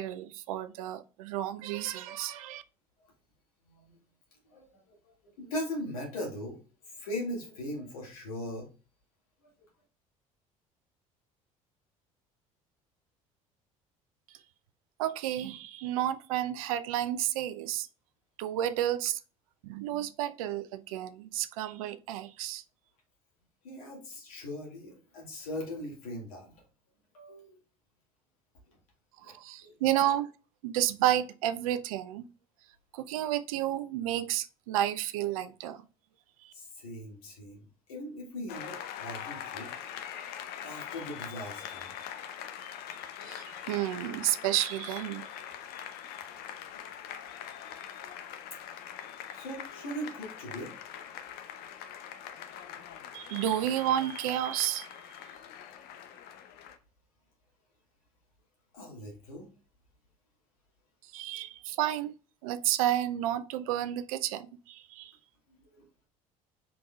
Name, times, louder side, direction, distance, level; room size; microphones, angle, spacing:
voice 1, 0.0-2.6 15.0-17.9 18.4-19.2 19.6-22.6 29.2-30.3 30.6-32.2 32.9-35.8 36.4-36.5 43.2-45.2 53.1-54.9 61.1-62.1 62.4-65.1, right 12 dB, 75° right, 0.5 m, -31 dB
voice 2, 3.7-4.0 4.4-4.7 5.0-6.6 6.9-8.7 9.4-9.5 23.6-26.6 27.1-27.6 29.2-29.3 29.6-29.8 36.5-39.7 40.6-41.9 49.3-50.7 58.7-59.5 65.5-65.9, left 1 dB, 75° left, 1.9 m, -40 dB
Applause, 38.5-56.8, left 9 dB, 60° left, 0.7 m, -43 dB
4.6 x 3.8 x 2.3 m
hypercardioid pair, 60°, 18 cm